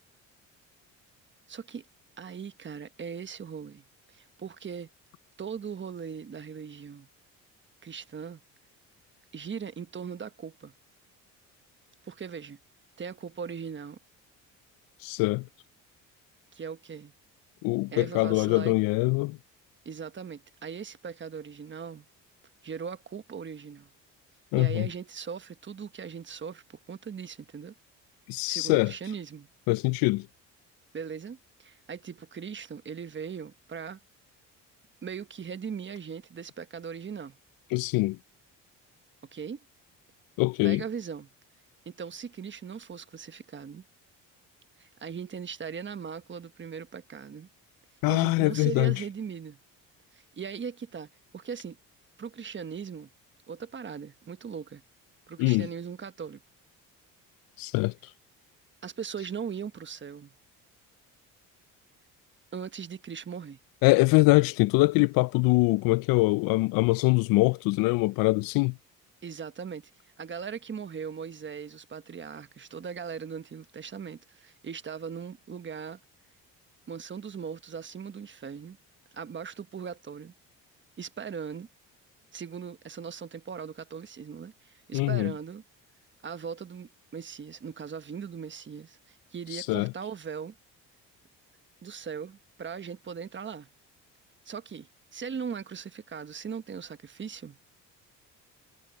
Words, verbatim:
Só que aí, cara, é esse o rolê. Porque todo o rolê da religião cristã gira em torno da culpa. Porque, veja, tem a culpa original. Certo. Que é o quê? O pecado lá de Adão e Eva. Exatamente. Aí esse pecado original gerou a culpa original. Uhum. E aí a gente sofre tudo o que a gente sofre por conta disso, entendeu? Segundo certo. O cristianismo. Faz sentido. Beleza? Aí, tipo, Cristo, ele veio pra meio que redimir a gente desse pecado original. Sim. Ok? Ok. Pega a visão. Então, se Cristo não fosse crucificado, a gente ainda estaria na mácula do primeiro pecado. Ah, é verdade. Seria redimido. E aí é que tá. Porque, assim, pro cristianismo, outra parada, muito louca. Pro cristianismo hum. católico. Certo. As pessoas não iam pro céu antes de Cristo morrer. É, é verdade, tem todo aquele papo do... Como é que é? A, a mansão dos mortos, né? Uma parada assim. Exatamente. A galera que morreu, Moisés, os patriarcas, toda a galera do Antigo Testamento, estava num lugar, mansão dos mortos, acima do inferno, abaixo do purgatório, esperando, segundo essa noção temporal do catolicismo, né? Esperando uhum. a volta do Messias, no caso a vinda do Messias, que iria certo. cortar o véu do céu para a gente poder entrar lá. Só que, se ele não é crucificado, se não tem o sacrifício,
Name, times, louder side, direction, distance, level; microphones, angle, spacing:
voice 1, 1.5-1.8 2.2-4.9 5.4-7.1 7.8-8.4 9.3-10.7 12.0-12.6 13.0-14.0 16.5-17.1 17.9-18.7 19.8-22.0 22.6-23.9 24.6-27.7 28.5-29.5 30.9-34.0 35.0-37.4 39.3-39.6 40.6-41.3 41.8-43.8 44.8-47.5 48.1-49.6 50.1-51.1 51.3-51.8 52.2-53.1 53.5-54.8 55.3-56.4 58.8-60.3 62.5-63.6 69.2-69.9 70.2-76.0 76.9-78.8 79.1-80.3 81.0-81.7 82.3-85.6 86.2-90.5 91.8-93.7 94.4-97.6, right 6 dB, 35° right, 1.3 m, -39 dB
voice 2, 15.0-15.4 17.6-19.4 24.5-24.9 28.3-28.9 29.7-30.3 37.7-38.2 40.4-40.8 48.0-49.0 55.4-55.7 57.6-57.9 63.8-68.8 84.9-85.3 89.5-89.9, left 23 dB, 80° left, 0.5 m, -23 dB
cardioid pair, 90°, 34 cm